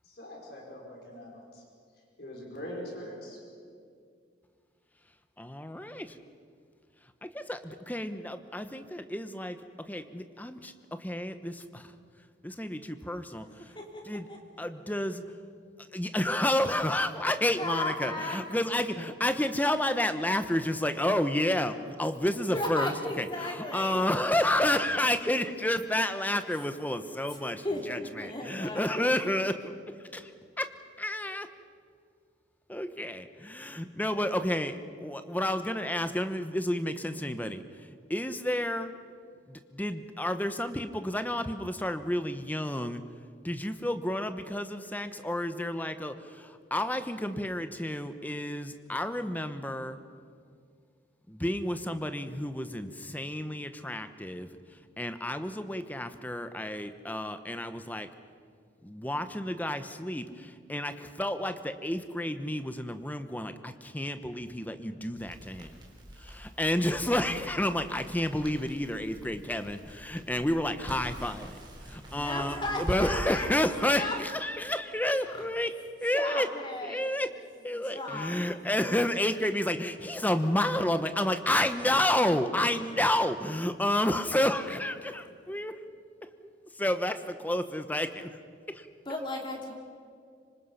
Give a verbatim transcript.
Sex, I felt like an adult. It was a great experience. All right. I guess I, okay. No, I think that is like okay. I'm okay. This this may be too personal. Did uh, does uh, yeah, I hate Monica because I can I can tell by that laughter. It's just like oh yeah. Oh, this is a first. Okay. Uh, I could just that laughter was full of so much judgment. Okay. No, but okay. What, what I was gonna ask, I don't know if this will even make sense to anybody. Is there, did are there some people? Because I know a lot of people that started really young. Did you feel grown up because of sex, or is there like a? All I can compare it to is I remember being with somebody who was insanely attractive, and I was awake after I, uh, and I was like watching the guy sleep. And I felt like the eighth grade me was in the room going like, I can't believe he let you do that to him. And just like, and I'm like, I can't believe it either, eighth grade Kevin. And we were like high-fiving. Uh, but and then the eighth grade me's like, he's a model. I'm like, I'm like, I know, I know. Um, so, so that's the closest I can. But like I told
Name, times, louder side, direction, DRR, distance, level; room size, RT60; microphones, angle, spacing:
voice 1, 0.0-1.6 2.2-3.4, equal, 60° left, -2 dB, 5.6 m, -42 dB
voice 2, 5.4-6.2 7.2-9.6 9.9-11.9 12.4-13.7 14.1-14.2 14.6-15.2 15.9-29.7 30.1-30.3 30.6-30.7 31.0-31.5 32.7-37.6 38.1-38.9 39.5-43.0 43.4-50.0 51.3-54.5 55.0-58.1 58.8-65.7 66.2-71.6 71.8-75.7 76.0-76.5 76.8-77.3 77.6-85.8 86.4-86.5 86.8-88.3 88.7-88.9, left 1 dB, 10° left, 9 dB, 1.0 m, -30 dB
voice 3, 13.7-14.0 14.3-14.4 17.6-18.4 22.5-24.0 27.3-29.1 72.1-73.5 73.9-74.2 75.2-75.4 76.1-77.1 77.9-78.4 89.0-89.7, left 1 dB, 25° left, 0 dB, 3.3 m, -35 dB
Crackle, 65.1-73.0, equal, 25° right, 3.8 m, -44 dB
26.0 x 25.0 x 5.7 m, 2.2 s
head